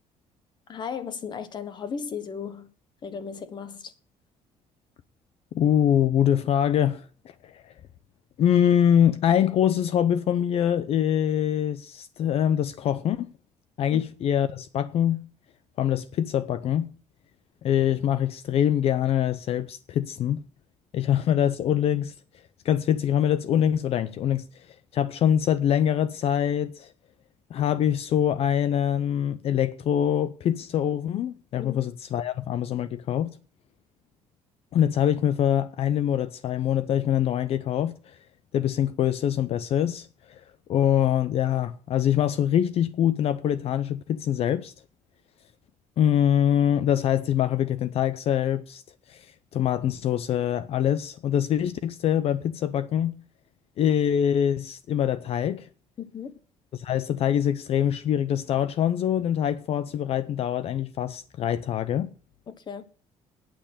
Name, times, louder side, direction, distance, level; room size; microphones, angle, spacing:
voice 1, 0.7-2.7 3.0-3.9 13.9-14.0 31.6-31.8 56.0-56.3 62.5-62.8, left 6 dB, 40° left, 1.2 m, -35 dB
voice 2, 5.5-7.0 7.4-7.7 8.4-13.3 13.8-15.3 15.8-16.9 17.6-20.4 20.9-22.1 22.6-24.5 24.9-26.9 27.5-33.4 34.7-38.2 38.5-40.4 40.7-44.7 46.0-48.8 49.1-53.2 53.8-55.7 56.7-62.1, left 10 dB, 55° left, 0.6 m, -24 dB
8.8 x 7.8 x 8.7 m
cardioid pair, 150°, 12 cm